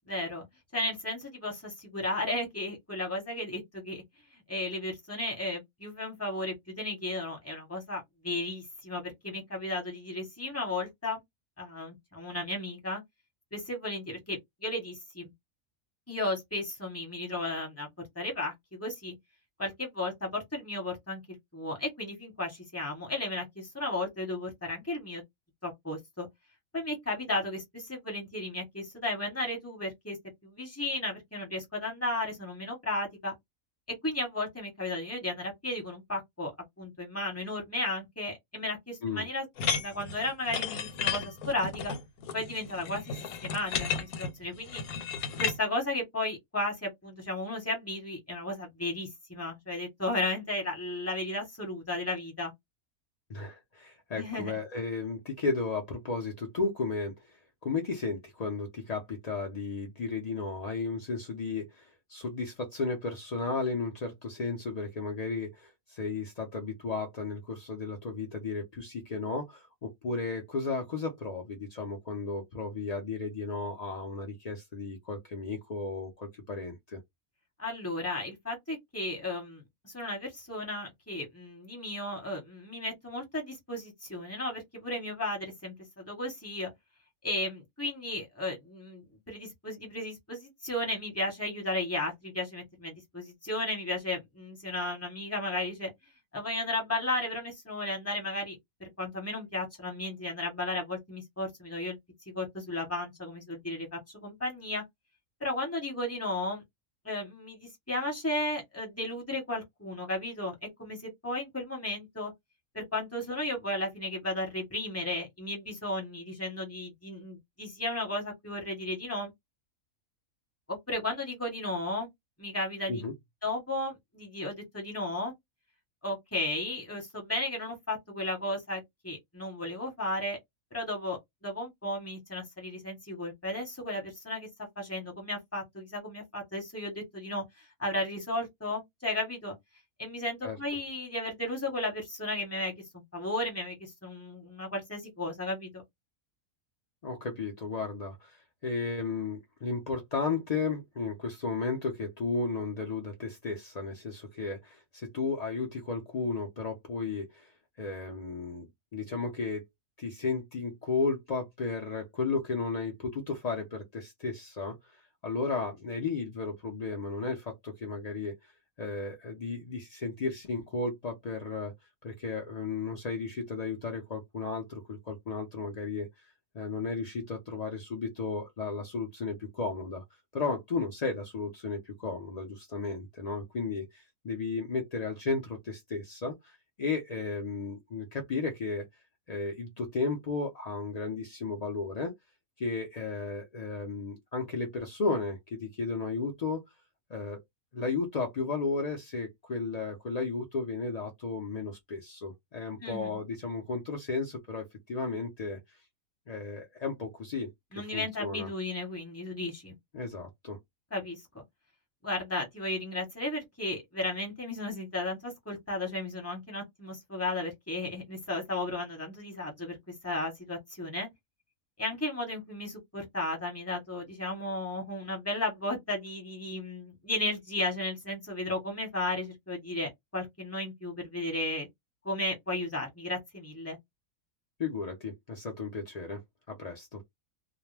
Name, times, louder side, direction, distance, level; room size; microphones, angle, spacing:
voice 1, 0.1-0.5 0.7-4.0 4.3-11.2 11.6-13.0 13.5-15.3 16.1-17.9 18.1-19.1 19.6-25.2 25.6-26.3 26.7-30.2 30.4-33.3 34.0-36.5 36.8-41.9 42.3-44.8 45.4-52.5 54.1-54.5 77.6-86.7 87.2-95.9 96.3-102.0 102.3-104.8 105.4-106.6 107.0-112.3 112.7-119.3 120.7-122.1 122.4-123.0 123.4-125.3 126.0-130.4 130.7-134.5 134.8-139.5 140.0-145.8 202.8-203.2 207.7-209.7 210.9-211.2 212.0-219.8 220.0-221.1 221.8-231.7 232.0-233.8, left 2 dB, 10° left, 1.0 m, -34 dB
sound 1, 39.6-45.6, left 6 dB, 90° left, 1.1 m, -33 dB
voice 2, 53.3-77.0 122.9-123.1 140.4-140.6 147.0-159.6 160.0-168.5 168.8-171.7 172.0-180.0 180.3-188.9 189.3-192.1 192.6-196.6 197.1-197.4 197.7-205.8 206.3-207.5 207.9-208.5 209.9-210.6 234.6-236.2 236.5-237.0, left 4 dB, 55° left, 0.4 m, -34 dB
2.3 x 2.1 x 3.2 m
omnidirectional pair, 1.5 m